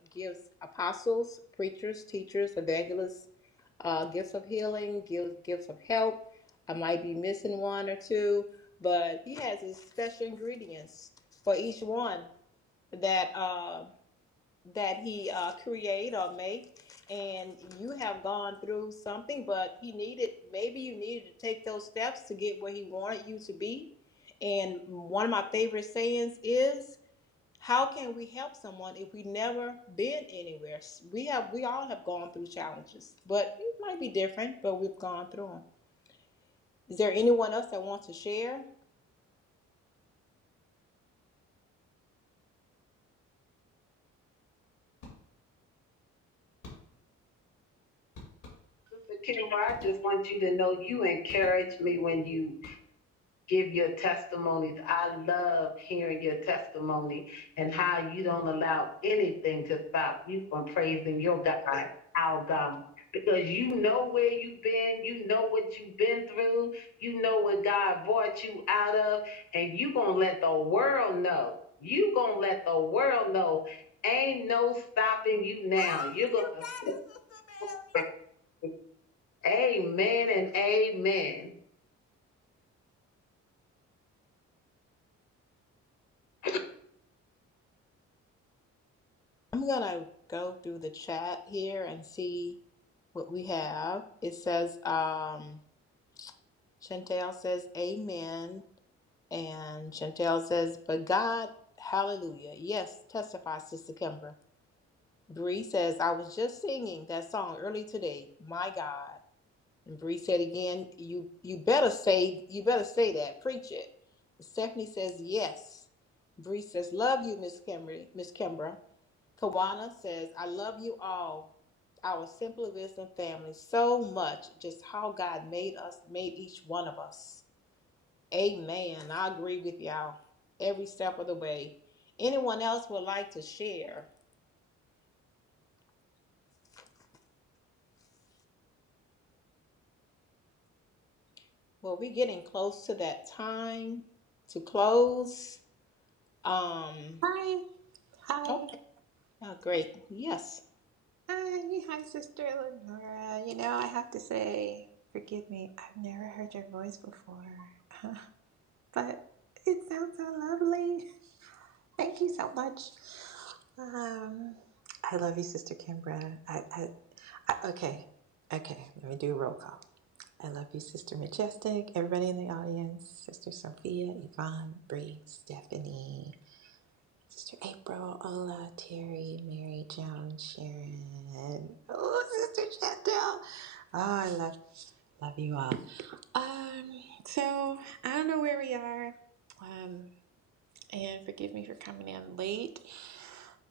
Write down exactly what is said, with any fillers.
gives apostles, preachers, teachers, evangelists, uh, gifts of healing, gives gifts of help. I might be missing one or two, but he has his special ingredients for each one that uh, that he uh, create or make. And you have gone through something, but he needed, maybe you needed to take those steps to get where he wanted you to be. And one of my favorite sayings is, how can we help someone if we never been anywhere? We have, we all have gone through challenges, but it might be different, but we've gone through them. Is there anyone else that wants to share? Kimber, I just want you to know you encourage me when you give your testimonies. I love hearing your testimony and how you don't allow anything to stop you from praising your God, our God. Because you know where you've been, you know what you've been through, you know what God brought you out of, and you gonna let the world know. You gonna let the world know. Ain't no stopping you now. You're gonna Amen and amen. I'm gonna go through the chat here and see what we have. It says, um, Chantel says, amen. And Chantel says, but God, hallelujah. Yes, testify, Sister Kimber. Bree says, I was just singing that song early today. My God. And Bree said again, you you better say you better say that, preach it. Stephanie says yes. Bree says, love you, Miss Kimber, Miss Kimber. Kawana says, I love you all, our Simply Wisdom family, so much. Just how God made us, made each one of us. Amen. I agree with y'all every step of the way. Anyone else would like to share? Well, we're getting close to that time to close. Um, Hi. Hi. Oh, oh, great. Yes. Hi. Hi, Sister Lenora. You know, I have to say, forgive me, I've never heard your voice before. But it sounds so lovely. Thank you so much. Um, I love you, Sister Kimbra. I, I, I, okay. Okay. Let me do a roll call. I love you, Sister Majestic, everybody in the audience, Sister Sophia, Yvonne, Bree, Stephanie, Sister April, Ola, Terry, Mary, Joan, Sharon, oh, Sister Chantel. Oh, I love, love you all. Um, so, I don't know where we are, um, and forgive me for coming in late,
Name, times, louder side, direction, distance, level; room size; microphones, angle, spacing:
voice 1, 0.7-3.1 3.8-6.1 6.7-8.5 8.8-11.1 11.4-12.3 12.9-13.9 14.6-23.9 24.4-26.8 27.6-35.6 36.9-38.6 89.5-92.6 93.1-95.6 96.2-96.3 96.8-98.6 99.3-101.5 101.8-104.3 105.3-109.2 109.9-113.9 114.4-115.8 116.4-118.8 119.4-121.4 122.0-127.4 128.3-130.1 130.6-131.7 132.2-134.0 136.8-136.9 141.8-144.0 144.5-145.6 146.4-147.2 148.4-148.6 149.4-150.6, left 3 dB, 10° left, 0.5 m, -33 dB
sound 1, 45.0-45.6 46.6-47.2 48.1-49.0 49.6-50.4 51.3-52.0 52.5-53.2, left 2 dB, 90° left, 2.7 m, -50 dB
voice 2, 49.2-52.8 53.5-61.9 62.1-62.8 63.3-71.5 71.8-76.4 77.9-78.0 78.6-78.7 79.4-81.5 86.4-86.6, left 4 dB, 70° left, 1.1 m, -29 dB
voice 3, 75.8-78.1, left 6 dB, 50° left, 0.8 m, -41 dB
voice 4, 147.2-147.6 148.2-148.7 151.3-154.8 155.1-158.3 158.9-159.2 159.7-161.1 161.4-161.7 162.0-166.9 167.2-168.1 168.5-169.8 170.4-176.8 177.3-184.9 185.2-189.1 189.6-190.1 190.9-193.6, right 9 dB, 65° right, 0.6 m, -36 dB
7.5 x 2.6 x 5.3 m
cardioid pair, 90°, 30 cm